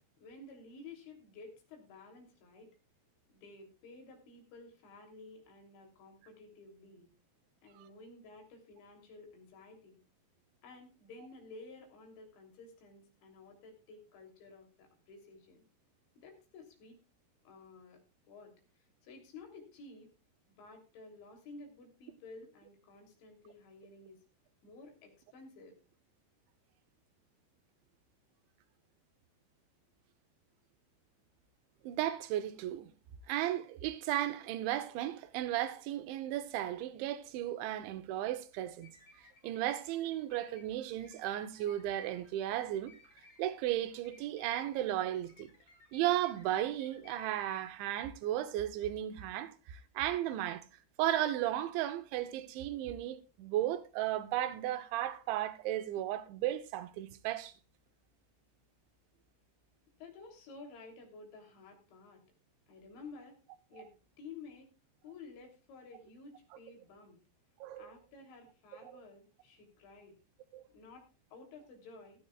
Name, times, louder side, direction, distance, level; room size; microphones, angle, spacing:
voice 1, 0.2-2.7 3.3-7.1 7.6-10.0 10.6-15.6 16.2-17.0 17.4-18.0 18.3-18.5 19.0-20.1 20.5-24.2 24.6-25.8 60.0-62.2 62.7-63.4 63.7-63.9 64.2-64.7 65.0-67.2 67.8-70.2 70.7-72.3, left 3 dB, 85° left, 5.5 m, -53 dB
voice 2, 31.8-32.9 33.3-38.9 39.2-42.9 43.4-45.5 45.9-50.6 51.0-57.5 67.6-67.9 68.8-69.0 70.5-70.7, right 13 dB, 90° right, 3.3 m, -35 dB
computer sounds, 38.8-47.6, left 3 dB, 35° left, 5.5 m, -62 dB
17.5 x 14.0 x 2.4 m
omnidirectional pair, 5.1 m